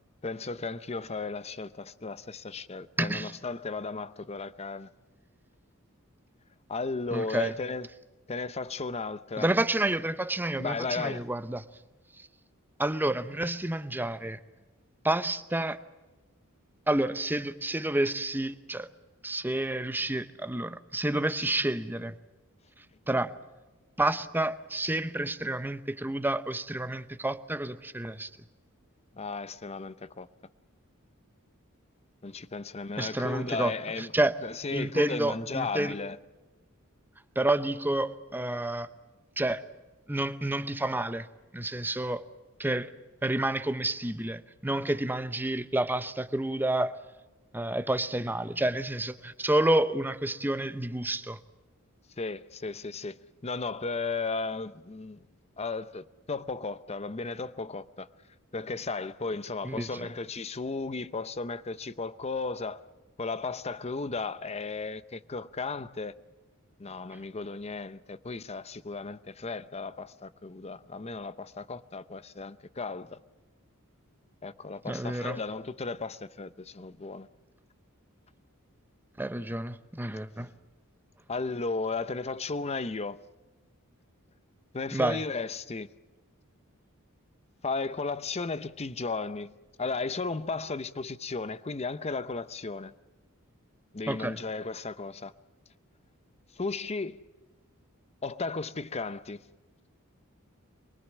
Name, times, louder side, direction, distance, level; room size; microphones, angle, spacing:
voice 1, 0.2-4.9 6.7-7.9 8.3-9.5 10.6-11.2 29.2-30.3 32.2-34.1 34.4-36.2 52.2-55.3 55.6-58.1 58.5-62.8 63.2-66.1 66.8-73.2 74.4-77.3 81.3-83.2 84.7-85.9 87.6-89.5 89.8-92.9 93.9-95.3 96.5-97.2 98.2-99.4, left 3 dB, 30° left, 0.7 m, -35 dB
voice 2, 3.0-3.3 7.1-7.5 9.4-11.6 12.2-12.3 12.8-14.4 15.0-15.8 16.9-18.9 19.2-22.2 23.1-23.3 24.0-28.3 33.0-34.3 34.7-36.0 37.4-38.9 39.4-39.6 40.1-41.3 41.5-42.2 42.6-42.9 43.2-47.0 47.5-51.4 59.6-60.1 74.9-75.4 79.2-80.5 84.9-85.2 94.1-94.4, right 1 dB, 10° right, 0.8 m, -29 dB
24.5 x 23.0 x 7.3 m
head